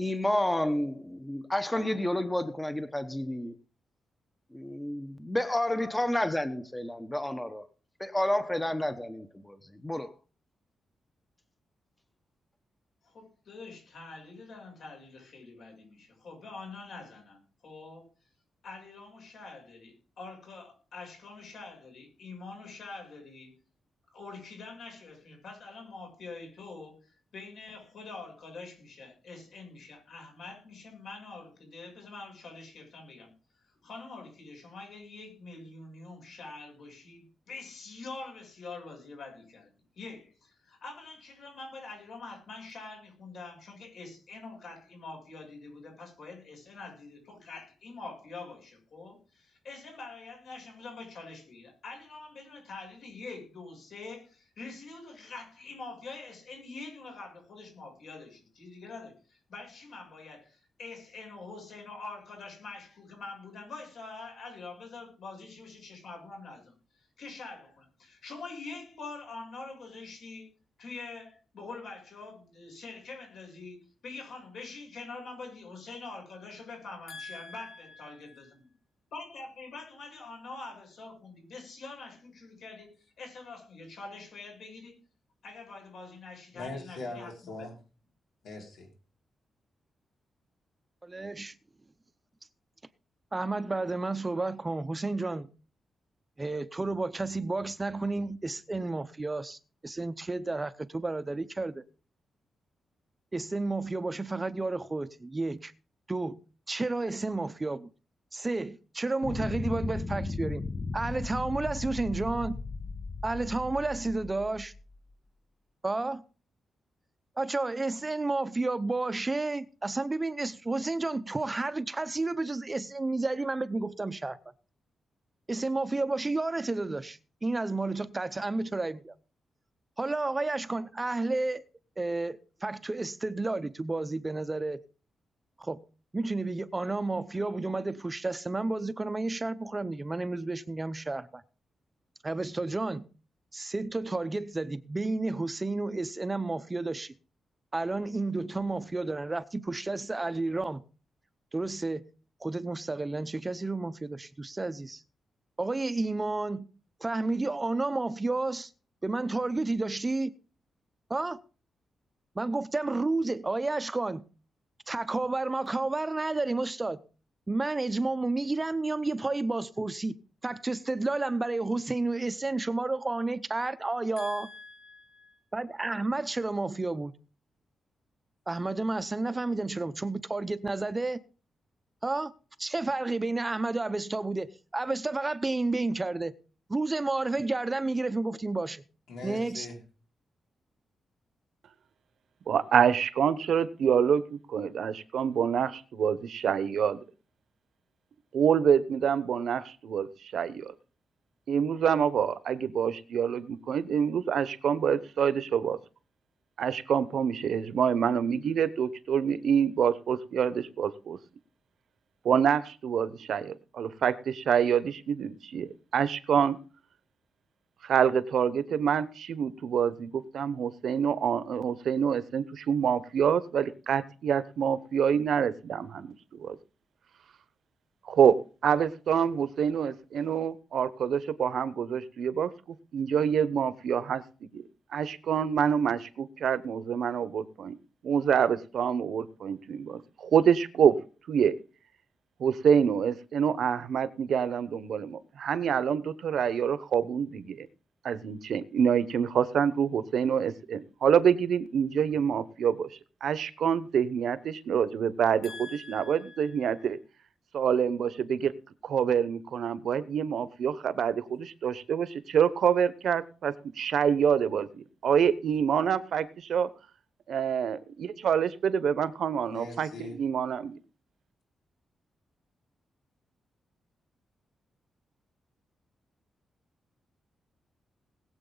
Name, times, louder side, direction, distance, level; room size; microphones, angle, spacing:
voice 1, 0.0-3.5 4.5-7.7 8.0-9.6 9.8-10.1, left 1 dB, 10° left, 0.9 m, -30 dB
voice 2, 13.0-18.1 18.6-23.5 24.1-70.5 70.8-78.7 79.1-85.0 85.4-87.7, left 3 dB, 70° left, 7.2 m, -45 dB
voice 3, 77.1-78.5 86.5-87.8 88.4-88.9 174.2-175.4 189.1-189.8 255.4-256.9 269.5-270.2, left 3 dB, 90° left, 5.4 m, -43 dB
voice 4, 91.0-91.5 93.3-95.5 96.4-101.8 103.3-105.7 106.1-106.4 106.7-107.9 108.3-110.6 110.9-112.6 113.2-114.7 115.8-116.2 117.4-124.4 125.5-129.1 130.0-131.6 132.0-134.8 135.6-135.8 136.1-141.4 142.2-143.1 143.5-147.1 147.7-150.8 151.5-152.0 152.4-155.0 155.6-156.7 157.0-158.7 159.0-160.3 161.1-161.4 162.4-164.2 164.9-167.0 167.5-170.1 170.4-174.5 175.5-177.1 178.5-181.2 182.0-182.3 182.6-186.3 186.7-188.8 189.2-189.7, right 2 dB, 20° right, 0.7 m, -31 dB
sound 1, 109.2-115.0, left 4 dB, 30° left, 0.6 m, -36 dB
voice 5, 192.5-197.0 198.3-200.7 201.5-205.8 206.6-211.2 212.2-216.6 217.8-226.6 228.0-234.2 234.5-234.6 234.9-237.8 238.0-241.0 241.3-241.6 242.4-247.7 248.0-252.9 253.2-257.0 257.5-258.5 258.8-264.7 265.0-266.7 267.3-270.8, right 8 dB, 70° right, 1.0 m, -26 dB
20.0 x 7.9 x 3.9 m
wide cardioid pair, 125°, 0 cm